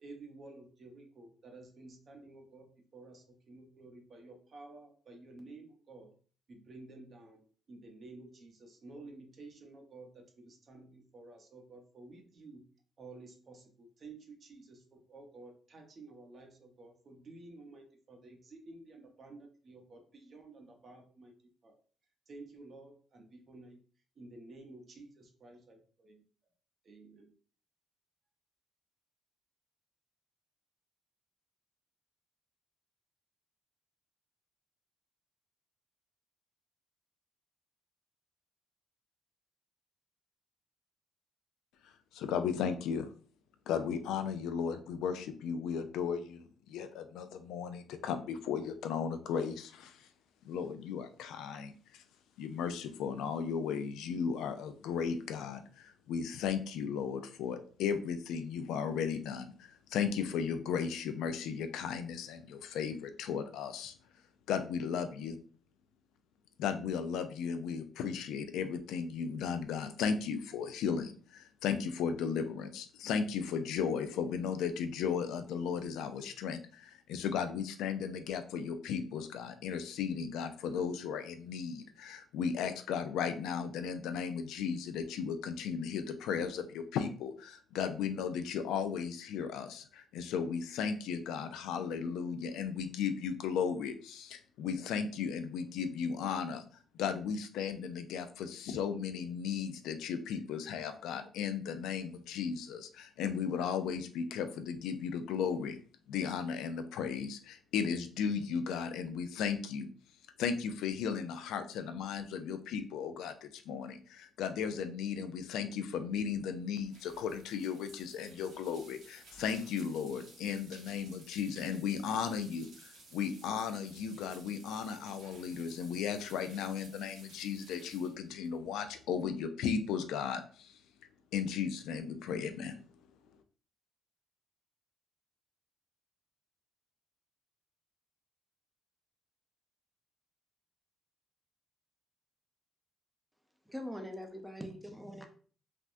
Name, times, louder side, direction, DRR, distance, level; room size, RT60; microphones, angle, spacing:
voice 1, 0.0-6.1 6.5-12.6 13.0-21.3 21.6-21.8 22.3-23.8 24.2-26.2 26.8-27.3, right 2 dB, 50° right, 3 dB, 0.8 m, -52 dB
voice 2, 41.8-43.1 43.7-50.1 50.5-52.0 52.4-63.9 64.5-65.4 66.6-96.6 96.9-105.8 106.1-109.9 110.4-130.8 131.3-132.8, left 6 dB, 90° left, 8 dB, 0.3 m, -35 dB
paisaje-sonoro-uem agua ducha, 116.1-129.3, right 2 dB, 80° right, 1.1 m, -57 dB
voice 3, 143.7-145.2, equal, 5° right, 4 dB, 0.5 m, -42 dB
3.4 x 2.1 x 2.5 m, 0.42 s
cardioid pair, 90°, 0 cm